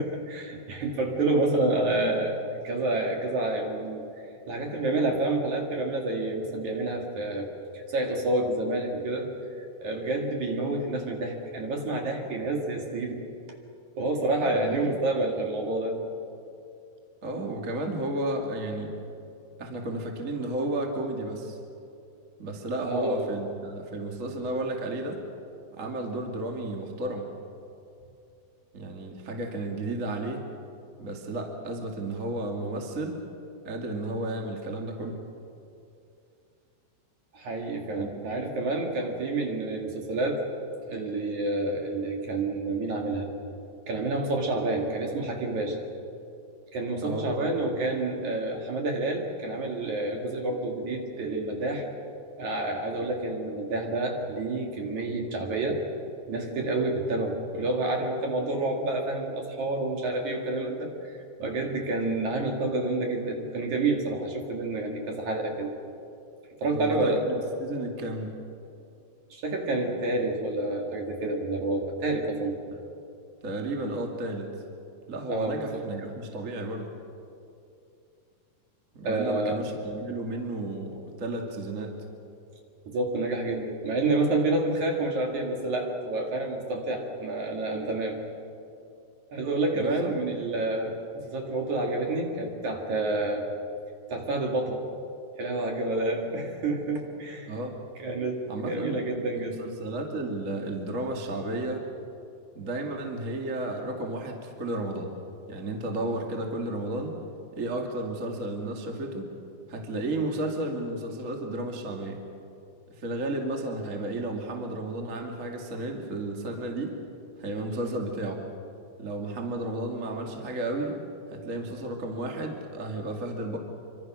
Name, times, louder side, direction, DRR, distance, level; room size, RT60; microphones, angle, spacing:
voice 1, 0.0-4.0 4.5-7.5 7.7-9.3 9.8-13.2 14.0-16.0 22.8-23.3 37.3-40.4 40.9-43.3 43.9-45.8 46.7-51.9 52.4-55.8 56.3-65.7 66.6-67.2 69.3-72.6 75.3-75.8 79.0-79.6 82.9-88.2 89.3-93.4 94.1-94.8 95.4-97.5 98.0-99.7, right 2 dB, 50° right, 2 dB, 3.0 m, -29 dB
voice 2, 14.5-14.9 17.2-18.9 19.6-21.6 22.4-25.2 25.7-27.3 28.7-30.4 31.0-33.1 33.6-35.2 38.0-38.1 47.0-47.4 66.7-68.4 73.4-74.5 75.1-76.9 78.9-82.0 89.7-90.1 97.5-97.8 98.5-99.0 99.4-101.9 102.5-105.1 105.5-107.1 107.6-109.3 109.7-112.2 113.0-116.9 117.4-118.4 119.0-121.0 121.3-123.6, right 2 dB, 35° right, 2 dB, 1.3 m, -33 dB
26.0 x 24.5 x 6.2 m, 2.6 s
omnidirectional pair, 5.1 m